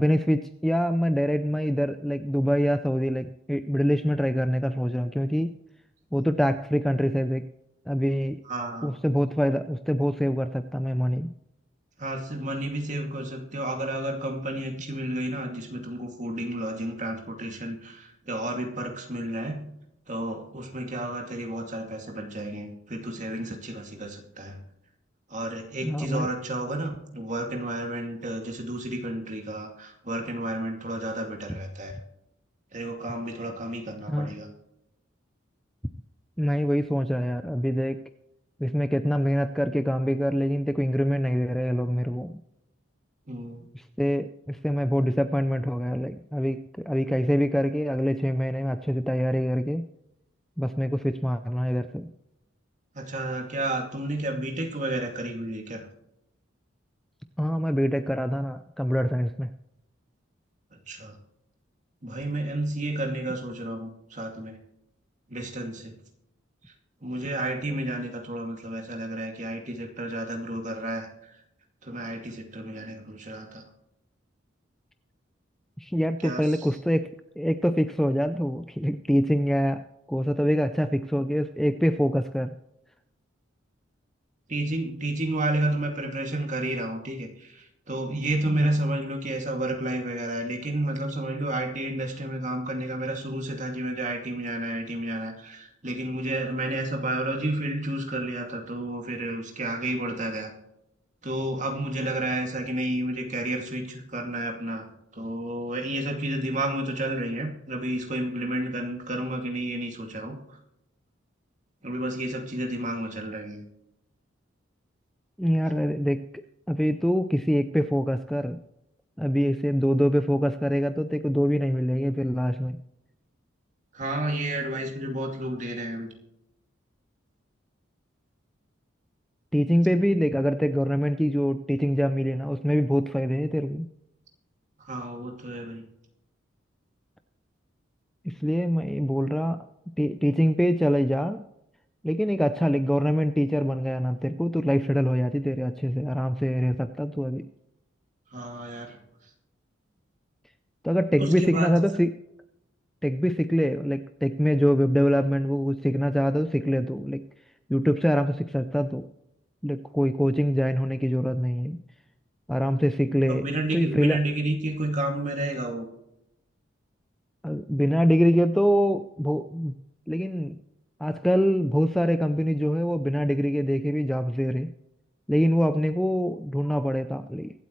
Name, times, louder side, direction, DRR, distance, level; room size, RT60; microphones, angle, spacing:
voice 1, 0.0-5.5 6.1-7.5 7.9-8.4 8.8-11.3 25.8-26.3 34.1-34.4 36.4-38.0 38.6-42.4 43.7-49.8 50.6-52.1 57.4-59.5 75.8-79.8 80.1-82.5 88.5-88.7 115.4-116.2 116.7-118.6 119.2-122.8 129.5-133.9 138.2-139.7 140.0-141.4 142.0-147.5 150.8-152.1 153.0-157.2 157.7-159.1 159.6-161.8 162.5-163.5 163.7-164.2 167.4-169.7 170.1-170.6 171.0-174.7 175.3-177.5, equal, ahead, 9 dB, 0.4 m, -24 dB
voice 2, 8.4-8.9 12.0-19.7 20.1-24.6 25.3-32.0 32.7-34.5 43.3-43.6 52.9-55.9 60.7-61.2 62.0-64.6 65.3-65.9 66.7-66.8 67.0-71.3 71.8-73.6 76.2-76.7 84.5-100.5 101.2-104.9 105.1-110.6 111.8-113.6 123.9-126.1 134.8-135.8 148.3-149.0 151.2-151.8 163.3-165.9, right 1 dB, 40° right, 2 dB, 2.4 m, -31 dB
24.0 x 8.3 x 3.1 m, 0.83 s
head